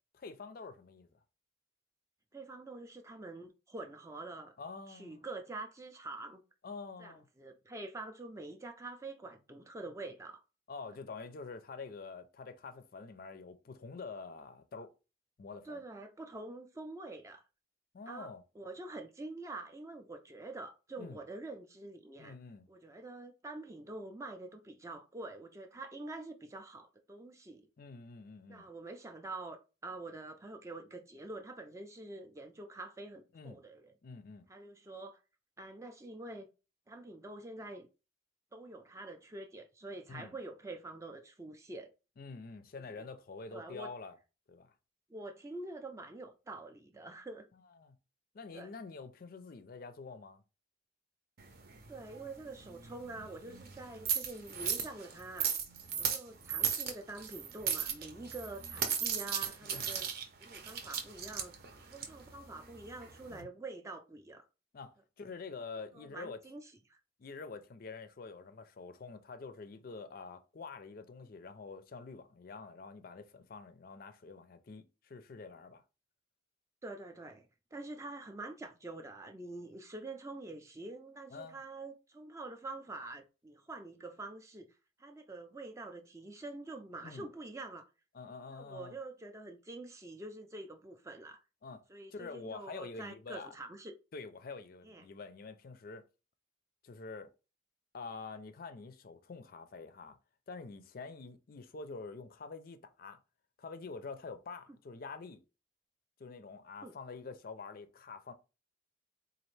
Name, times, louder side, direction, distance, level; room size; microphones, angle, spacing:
voice 1, 0.1-1.2 4.6-5.2 6.6-7.3 10.7-14.9 15.4-15.8 17.9-18.4 21.0-21.2 22.2-22.7 27.8-28.7 33.3-33.6 34.0-34.5 40.1-40.3 42.2-44.2 44.5-44.7 47.7-48.0 48.3-50.4 59.6-59.8 63.3-63.5 64.7-66.4 67.2-75.8 81.3-81.6 87.0-87.3 88.1-89.0 91.6-91.8 92.1-93.5 94.1-96.0 96.8-97.3 97.9-100.2 100.5-103.2 103.6-105.4 106.2-108.3, left 4 dB, 50° left, 0.4 m, -47 dB
voice 2, 2.3-4.5 4.9-6.4 7.0-10.4 15.7-17.4 18.1-22.4 22.7-27.7 28.5-33.9 34.5-35.2 35.6-36.5 36.9-37.9 38.5-41.9 42.9-43.1 43.5-43.9 45.1-47.5 48.5-48.7 51.9-55.5 56.0-60.1 60.4-61.5 61.9-64.4 65.9-67.0 76.8-77.5 77.7-84.7 85.0-87.8 88.5-91.4 91.9-93.9 94.8-95.1 106.8-106.9, right 2 dB, 15° right, 0.4 m, -46 dB
sound 1, 51.4-63.4, right 7 dB, 55° right, 0.7 m, -37 dB
4.0 x 2.5 x 3.2 m
head